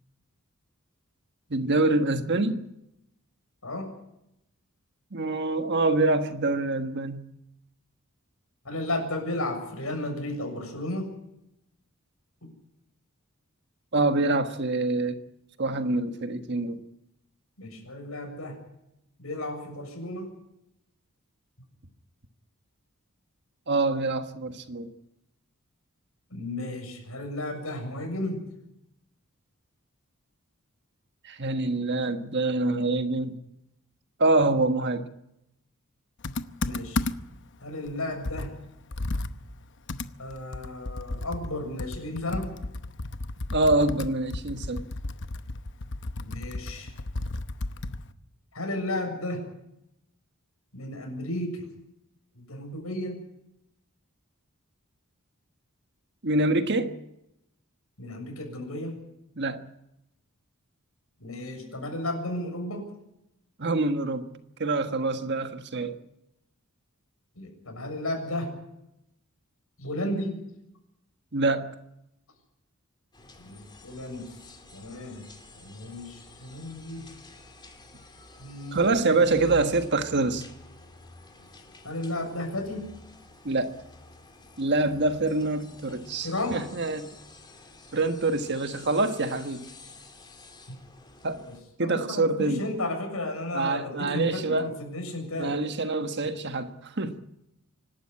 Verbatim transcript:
الدوري الأسباني. اه اه آه، بيلعب في الدوري الأسباني. هل اللاعب ده بيلعب في ريال مدريد او برشلونة؟ اه بيلعب في في واحد من الفرقتين دول. مش هل اللاعب ده بيلعب في برشلونة؟ اه بيلعب في برشلونة. مش هل اللاعب ده مهاجم؟ هل اللاعب ده مهاجم؟ اه هو مهاجم. مش هل اللاعب ده آه اكبر من عشرين سنة؟ اه أكبر من عشرين سنة. مش هل اللاعب ده من امريكا الجنوبية؟ من أمريكا؟ من امريكا الجنوبية؟ لا. مش طب هل اللاعب ده من اوروبا؟ هو من أوروبا كده خلاص، ده آخر سؤال. طب هل اللاعب ده بولندي؟ لا. بولندي تمام. مش بولندي. خلاص يا باشا كده أسئلتك خلص. هل اللاعب ده فاتي؟ لا. اللاعب ده فرنان توريس. تيرام؟ فران توريس يا باشا، خلاص يا حبيبي. كده خسرت مش انت. انت على فكرة، يعني انا مع- لو اديك معلش المكان ما بقى، تفيدنيش انت. معلش انا ما بساعدش حد.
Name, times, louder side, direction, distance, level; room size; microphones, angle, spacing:
voice 1, 1.5-2.6 5.1-7.2 13.9-15.2 15.6-16.8 23.7-24.9 31.2-33.3 34.2-35.1 43.5-44.9 56.2-56.9 59.4-59.6 63.6-64.3 64.6-66.0 71.3-71.7 78.7-80.4 83.4-83.7 84.6-87.1 87.9-89.6 91.2-91.5 91.8-92.6 93.5-94.7 95.4-97.2, right 2 dB, 55° right, 1.5 m, -25 dB
voice 2, 8.6-11.1 17.6-18.6 19.2-20.3 26.3-28.4 36.6-37.0 37.6-38.5 40.2-42.5 46.1-46.9 48.5-49.4 50.7-51.7 52.3-53.2 58.0-59.0 61.2-62.9 67.4-68.5 69.8-70.4 73.4-74.3 74.7-75.2 75.6-77.1 78.4-78.9 79.1-79.7 81.8-82.9 86.2-86.6 90.7-90.8 91.4-95.6, left 1 dB, 80° left, 7.2 m, -33 dB
Computer keyboard, 36.2-37.4 37.8-37.9 38.2-48.1, left 2 dB, 60° left, 1.0 m, -34 dB
sound 1, 73.1-91.6, left 2 dB, 20° left, 2.6 m, -50 dB
25.5 x 12.5 x 9.8 m
head